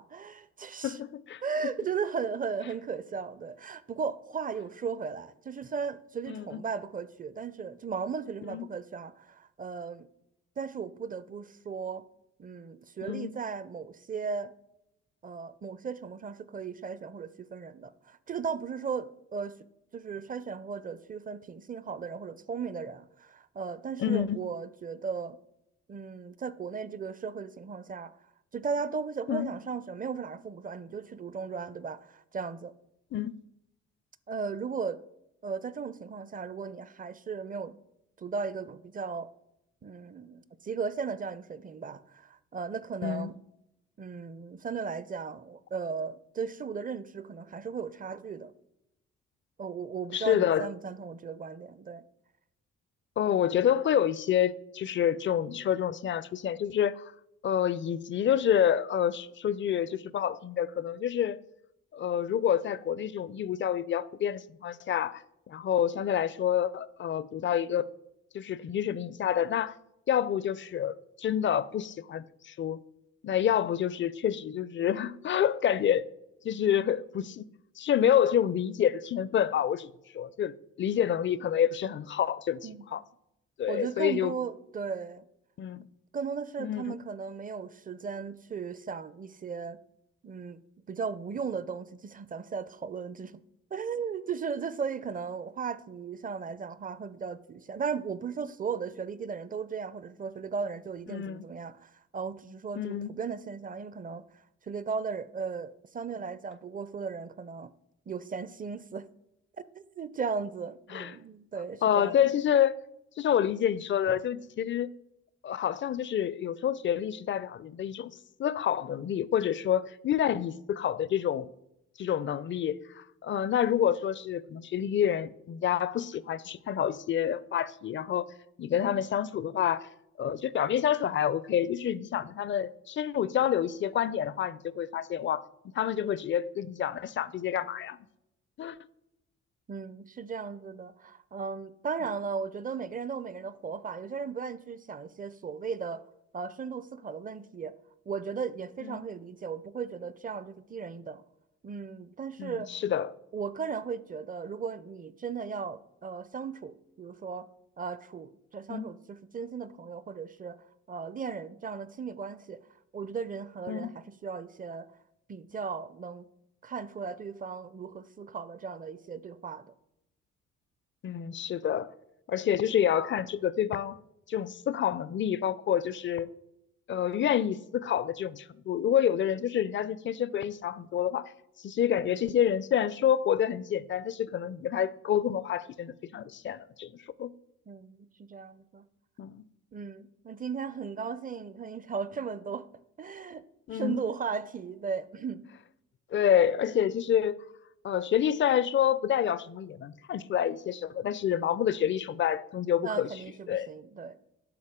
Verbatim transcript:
就是真的很很很可笑。对，不过话又说回来，就是虽然学习崇拜不可取，但是就盲目的学习崇拜不可取啊，呃，但是我不得不说，嗯，学历嗯在某些呃某些程度上是可以筛选或者区分人的。这个倒不是说呃学就是筛选或者区分品性好的人或者聪明的人，呃，但是嗯我觉得，嗯，在国内这个社会的情况下。就大家都会想会想嗯上学，没有说哪个父母说啊你就去读中专，对吧？这样子，嗯呃，如果呃在这种情况下，如果你还是没有读到一个比较嗯及格线的这样一个水平吧，呃，那可能嗯嗯相对来讲，呃对事物的认知可能还是会有差距的。呃，我我不知道你赞不是的，赞同我这个观点，对。呃，我觉得会有一些就是这种你说的这种现象出现，就是呃，以及就是呃，说说句就是不好听的，可能就是呃，如果在国内这种义务教育比较普遍的情况下，然后相对来说呃，读到一个就是平均水平以下的，那要不就是真的不喜欢读书，那要不就是确实就是感觉就是很不细，是没有这种理解的天分吧，我只能说，就理解能力可能也不是很好这种情况。嗯。我觉对，得所以就更多，对，嗯更多的是他们可嗯能没有时间去想一些嗯比较无用的东西，就像咱们现在讨论这种，就是这所以可能话题上来讲的话会比较局限。但是我不是说所有的学历低的人都这样，或者是说学历高的人就一定怎么怎么嗯样，呃，我只是说这个普遍的嗯现象，因为可能学历高的人，呃，相对来讲读过书的人可能有闲心思，这样子，嗯，对，是这呃，对，样的。其实就是我理解你说的，就其实呃好像就是有时候学历是代表人的一种思考能力，或者说愿意思考的这种这种能力。呃，那如果说是可能学历低的人，人家不喜欢就是探讨一些话题，然后你跟他们相处的话，呃，就表面相处还 OK，就是你想跟他们深入交流一些观点的话，你就会发现哇，他们就会直接跟你讲，那想这些干嘛呀？嗯，是这样子的，嗯，当然了，我觉得每个人都有每个人的活法，有些人不愿意去想一些所谓的呃深度思考的问题，我觉得也非常可以嗯理解，我不会觉得这样就是低人一等，嗯，但嗯，是是的，我个人会觉得，如果你真的要呃相处，比如说呃处这相处嗯就是真心的朋友，或者是呃恋人这样的亲密关系，我觉得人和人还是嗯需要一些比较能看出来对方如何思考的这样的一些对话的。嗯，是的，而且就是也要看这个对方这种思考能力，包括就是呃愿意思考的这种程度。如果有的人就是人家是天生不愿意想很多的话，其实感觉这些人虽然说活得很简单，但是可能你跟他沟通的话题真的非常有限了，只能说，嗯，是这样子。嗯嗯，那今天很高兴和你聊这么多深度嗯。话题，对，对，而且就是，呃，学历虽然说不代表什么，也能看出来一些什么，但是盲目的学历崇拜终究不那肯定可取。对，是不行，对。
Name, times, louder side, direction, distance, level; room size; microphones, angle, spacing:
voice 1, 0.0-1.0 1.4-10.1 10.6-12.0 12.4-14.5 15.2-19.5 19.9-25.4 25.9-28.1 28.5-32.7 34.3-35.0 35.4-37.8 38.2-39.3 39.8-43.4 44.0-48.5 49.6-52.0 82.6-82.9 83.7-85.2 86.1-89.8 90.2-90.6 90.9-93.4 93.7-104.2 104.7-107.7 108.1-109.1 109.6-109.7 110.0-112.3 139.7-146.0 146.3-147.8 148.1-151.2 151.6-152.7 153.3-157.5 157.8-160.6 160.9-162.6 162.9-164.9 165.3-166.3 166.6-169.7 187.7-188.9 189.7-192.7 193.0-193.4 193.7-195.5 202.8-204.2, right 5 dB, 25° right, 0.5 m, -36 dB
voice 2, 0.8-1.4 6.3-6.6 8.5-8.7 13.0-13.3 24.0-24.4 29.3-29.5 33.1-33.4 43.0-43.3 50.1-50.7 53.2-57.1 57.4-61.4 61.9-67.9 68.3-69.8 70.1-72.8 73.2-76.0 76.4-77.4 77.8-83.0 83.6-84.3 85.6-85.9 86.6-87.0 101.1-101.5 102.8-103.1 110.9-111.2 111.8-112.7 113.2-114.9 115.4-118.1 118.4-121.5 122.0-128.3 128.6-129.9 130.2-135.4 135.7-138.0 138.6-138.8 148.8-149.0 152.4-153.1 158.7-158.9 163.7-163.9 171.0-171.9 172.3-174.0 174.3-176.3 176.9-181.3 181.6-187.3 189.2-189.4 193.7-194.0 196.1-197.4 197.8-203.1 203.5-203.7, left 9 dB, 35° left, 0.4 m, -28 dB
11.5 x 4.0 x 3.7 m
hypercardioid pair, 45°, 33 cm